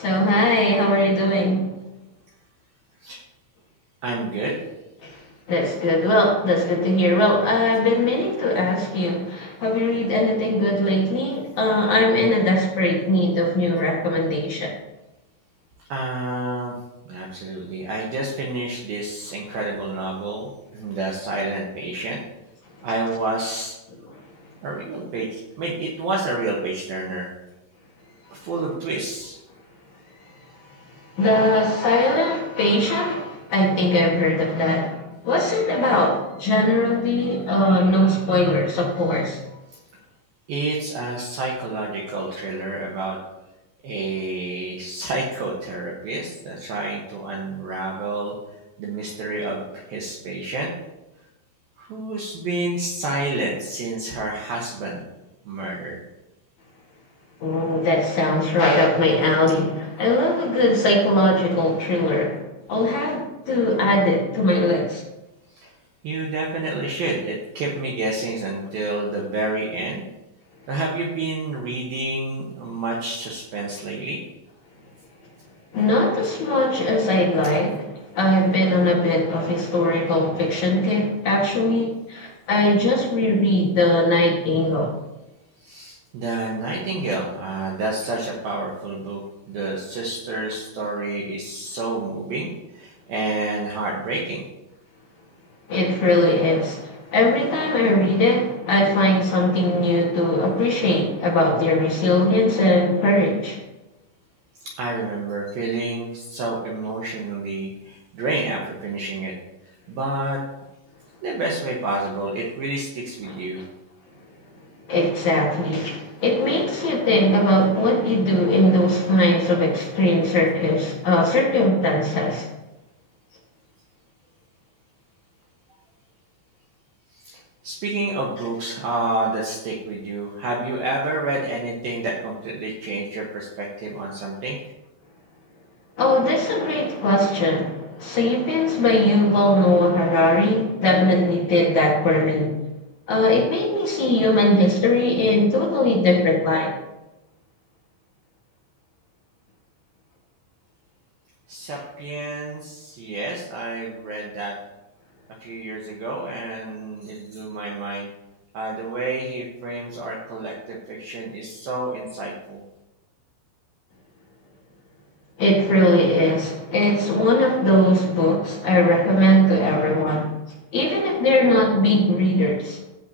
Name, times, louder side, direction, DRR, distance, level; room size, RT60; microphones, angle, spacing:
voice 1, 0.0-1.7 5.0-5.2 5.5-14.7 31.2-39.4 57.4-65.0 75.7-77.9 78.1-84.9 95.7-103.6 113.3-113.4 114.9-122.5 136.0-142.6 143.1-146.7 165.4-170.3 170.7-172.8, left 1 dB, 60° left, -3 dB, 2.0 m, -20 dB
voice 2, 4.0-4.6 15.9-16.8 17.1-22.2 22.8-23.7 24.6-27.3 28.3-29.4 40.5-43.2 43.8-48.3 48.8-50.7 51.8-55.0 55.5-56.0 65.5-65.7 66.0-70.1 70.7-74.2 85.6-89.2 89.5-94.4 104.6-109.3 109.9-110.4 111.2-113.6 127.1-134.6 151.5-154.6 155.4-158.1 158.5-162.6, right 2 dB, 70° right, -2 dB, 2.3 m, -29 dB
16.0 x 7.6 x 2.8 m, 0.97 s
omnidirectional pair, 5.9 m